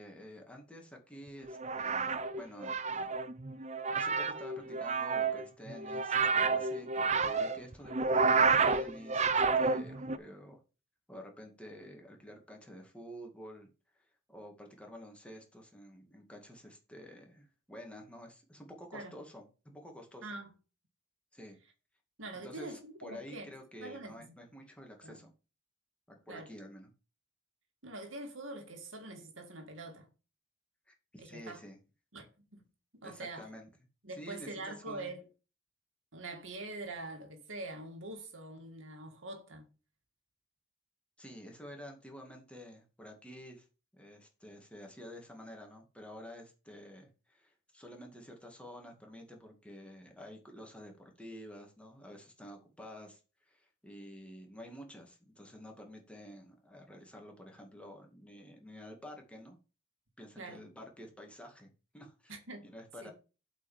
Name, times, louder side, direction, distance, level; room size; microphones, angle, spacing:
voice 1, 0.0-3.1 3.6-10.6 11.1-13.7 14.0-20.3 21.3-21.6 22.4-25.3 26.1-26.9 30.9-31.8 33.0-33.7 34.2-35.2 41.2-43.7 43.9-53.2 53.5-59.6 60.2-62.4 62.6-63.1, equal, 5° left, 2.2 m, -50 dB
sound 1, 1.5-10.2, right 4 dB, 35° right, 0.7 m, -30 dB
voice 2, 22.2-23.5 23.8-24.3 25.0-25.3 26.3-26.5 27.8-30.1 31.2-31.6 32.1-32.6 32.9-33.5 34.0-35.3 36.1-39.7 60.4-60.7 62.3-62.7 63.0-63.1, right 2 dB, 80° right, 2.2 m, -44 dB
8.2 x 5.0 x 7.3 m
head